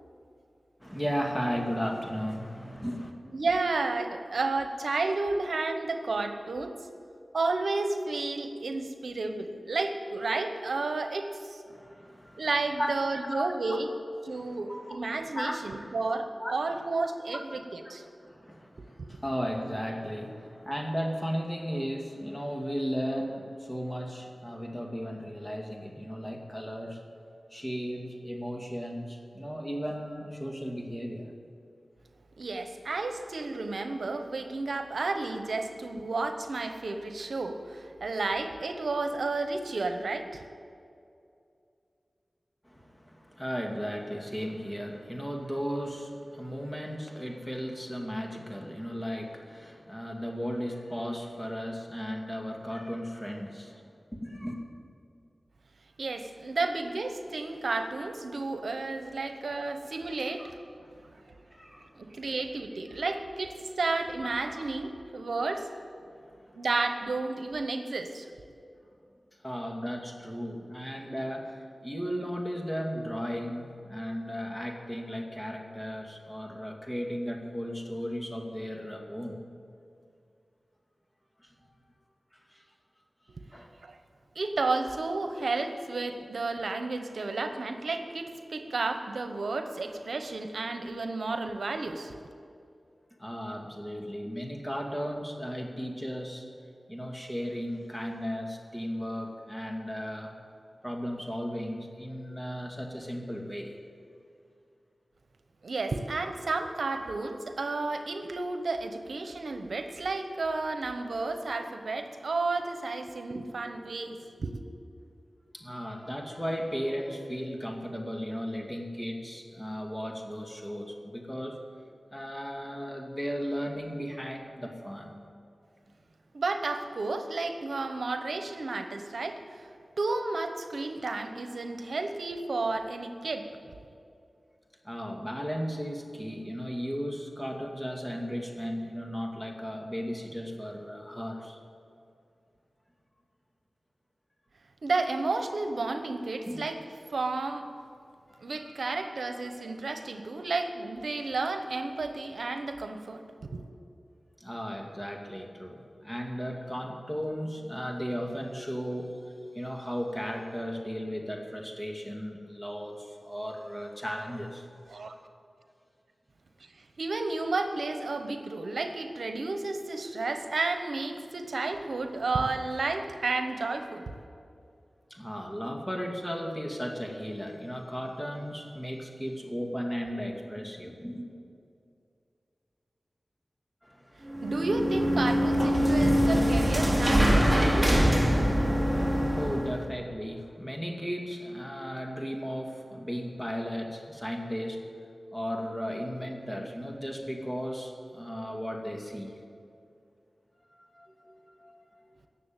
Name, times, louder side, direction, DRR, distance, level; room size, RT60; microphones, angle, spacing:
voice 1, 0.8-3.1 11.7-12.5 12.8-12.9 13.3-13.8 14.3-15.8 16.4-16.6 17.3-17.4 17.8-27.0 27.5-31.3 42.6-53.8 54.1-54.6 59.2-59.3 60.3-60.5 60.8-62.3 62.9-63.0 64.5-64.7 66.1-66.7 69.4-79.4 81.4-81.7 82.3-82.7 83.5-83.7 93.2-96.5 96.9-100.3 100.8-103.8 115.5-121.6 122.1-125.2 134.8-141.6 146.5-146.6 148.3-148.9 154.4-159.2 159.5-164.7 175.1-181.3 183.8-184.5 189.2-194.8 195.3-199.3 200.7-202.3, equal, 15° left, 2 dB, 2.4 m, -36 dB
voice 2, 3.3-6.8 7.3-11.6 12.4-13.9 14.2-18.0 19.0-19.1 32.4-40.4 56.0-60.6 62.0-65.7 66.5-68.3 83.8-84.0 84.3-92.2 105.6-114.5 126.3-129.7 130.0-133.5 144.8-146.8 147.1-147.7 148.4-153.6 164.9-165.1 167.0-174.1 184.4-188.0, right 3 dB, 85° right, 7 dB, 1.0 m, -32 dB
sound 1, 184.3-189.8, equal, 10° right, 2.6 m, -24 dB
17.5 x 7.2 x 9.0 m, 2.4 s
wide cardioid pair, 50°, 0 cm